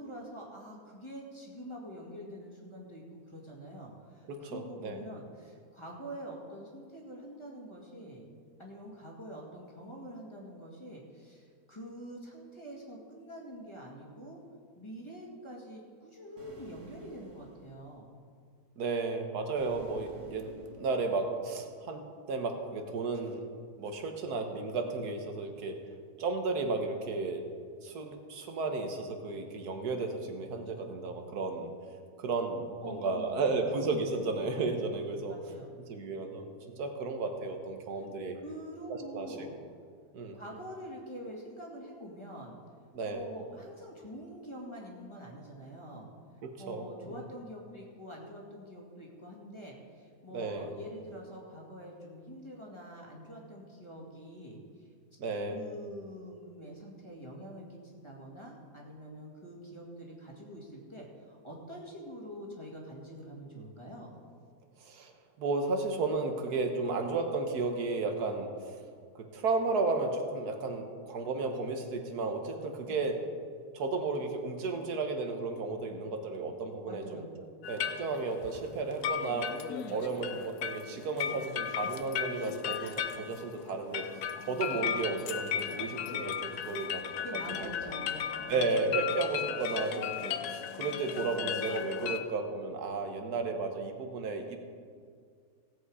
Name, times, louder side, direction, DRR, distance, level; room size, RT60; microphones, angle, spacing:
voice 1, 0.0-8.2 8.6-14.4 14.8-18.1 32.8-33.8 34.1-34.4 35.3-35.7 38.3-39.6 40.3-42.6 43.1-46.1 46.6-54.9 55.5-64.2 72.8-73.0 76.8-77.3 87.2-89.2, equal, 20° left, -3 dB, 2.1 m, -45 dB
voice 2, 4.3-5.0 18.8-23.5 23.8-25.8 26.2-27.4 27.8-31.7 32.2-35.4 35.9-36.5 36.8-38.4 38.9-39.3 40.1-40.4 42.9-43.2 46.4-47.1 50.3-50.7 55.2-55.6 64.8-65.1 65.4-68.7 69.1-73.2 73.7-77.2 77.7-79.5 79.9-84.1 84.4-87.0 88.5-94.6, right 3 dB, 85° right, 4 dB, 1.7 m, -33 dB
sound 1, 16.4-17.8 19.6-21.0, equal, 55° right, 2.0 m, -53 dB
Xylophone in the distance (outside), 77.6-92.2, left 8 dB, 85° left, 1.3 m, -36 dB
16.5 x 8.2 x 4.9 m, 2.1 s
omnidirectional pair, 1.6 m